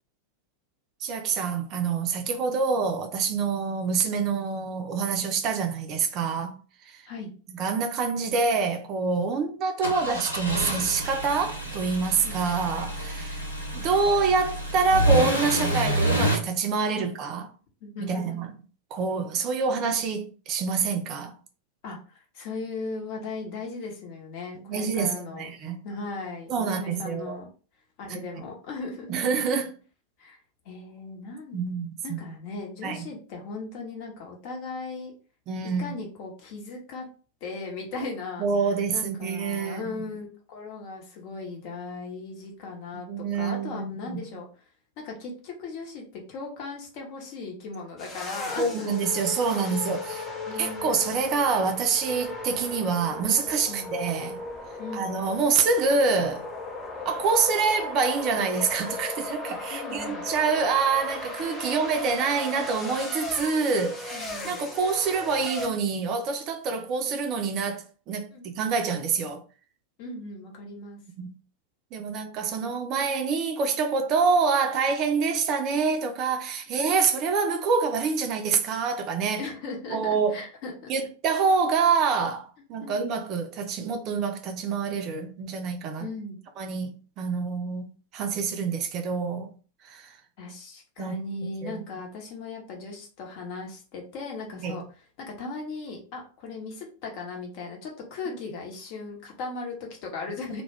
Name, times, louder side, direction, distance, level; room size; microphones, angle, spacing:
voice 1, 1.0-6.6 6.9-7.0 7.6-13.4 13.7-17.5 18.0-18.5 18.9-21.3 24.7-25.8 26.5-27.4 29.1-29.8 31.5-32.2 32.8-33.0 35.5-36.0 38.4-40.0 43.1-44.2 48.6-50.3 50.6-54.4 54.9-56.5 57.1-69.4 71.2-71.3 71.9-79.4 79.9-80.4 80.9-86.1 86.6-86.9 87.2-87.9 88.1-89.5 89.8-90.1 91.0-91.2 91.6-91.7 94.6-94.8, right 5 dB, 35° right, 0.4 m, -26 dB
sound 1, 9.8-16.4, right 1 dB, 85° left, 0.6 m, -27 dB
voice 2, 17.8-18.4 21.8-25.5 25.8-27.5 28.0-29.1 30.2-30.4 30.6-31.6 32.0-35.1 35.6-37.1 37.4-38.5 38.9-44.5 45.0-49.5 50.5-50.9 53.7-53.9 54.8-55.1 59.7-60.2 64.1-64.6 68.3-68.5 70.0-71.0 76.7-76.8 79.4-80.9 82.8-83.2 86.0-86.4 90.4-94.8 95.2-100.6, left 3 dB, 45° left, 0.8 m, -37 dB
sound 2, 48.0-65.7, left 3 dB, 15° left, 0.6 m, -37 dB
2.2 x 2.1 x 3.3 m
figure-of-eight pair, 90°, 0 cm